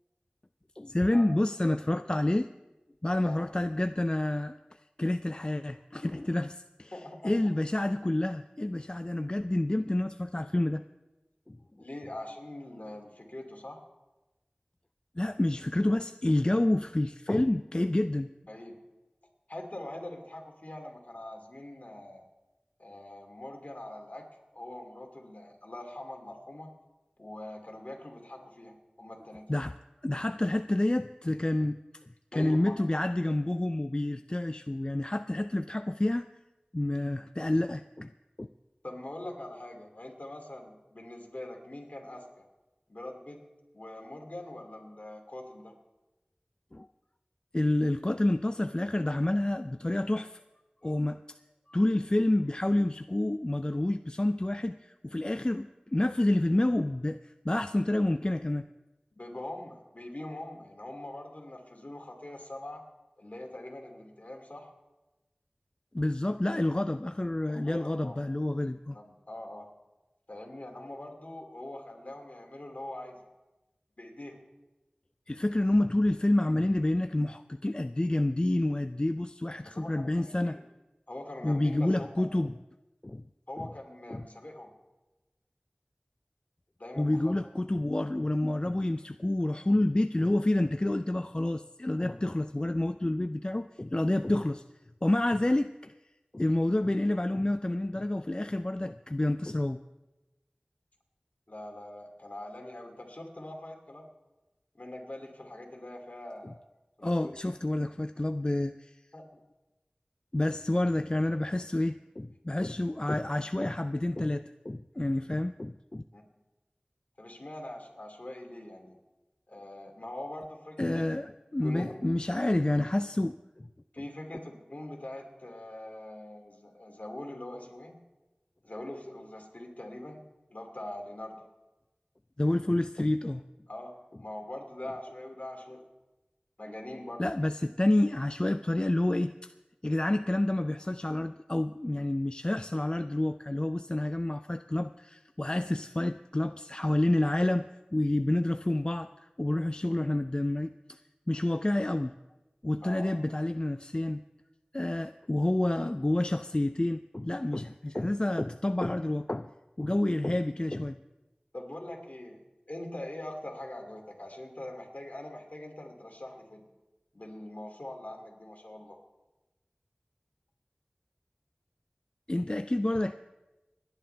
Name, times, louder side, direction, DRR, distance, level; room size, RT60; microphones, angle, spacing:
voice 1, 0.8-2.5 3.0-4.5 5.0-6.9 7.2-10.8 11.5-11.6 15.2-18.3 29.5-29.7 30.0-31.8 32.3-36.3 36.7-38.1 38.4-38.5 46.7-46.9 47.5-50.4 50.8-51.2 51.7-58.7 65.9-69.0 75.3-80.6 81.4-82.5 83.0-83.2 83.6-83.7 84.1-84.2 87.0-94.6 95.0-95.9 96.3-99.8 106.4-106.5 107.0-109.0 110.3-116.0 120.8-123.7 132.4-133.4 137.2-139.5 139.8-151.0 151.3-152.2 152.6-154.2 154.7-159.5 159.8-161.0 172.3-173.1, left 1 dB, 30° left, 9 dB, 0.4 m, -28 dB
voice 2, 1.6-2.0 3.2-3.5 6.9-7.5 11.8-13.8 18.5-18.8 19.5-22.2 22.8-24.2 24.5-26.7 27.2-29.4 32.3-32.8 38.8-42.2 42.9-43.4 43.7-45.7 59.1-62.8 63.2-64.7 67.5-68.2 68.9-69.7 70.3-73.2 74.0-74.4 79.6-80.6 81.1-82.2 83.5-84.7 86.8-87.3 101.5-104.1 104.7-106.6 107.0-107.3 109.1-109.2 116.1-116.2 117.2-119.0 119.5-121.0 121.6-122.1 123.9-128.0 128.6-130.2 130.5-131.4 133.7-135.8 136.6-137.3 152.8-153.1 161.5-162.4 162.7-166.7 167.1-169.0, left 1 dB, 60° left, 1 dB, 2.7 m, -43 dB
29.0 x 10.5 x 3.4 m, 1.1 s
wide cardioid pair, 40°, 3 cm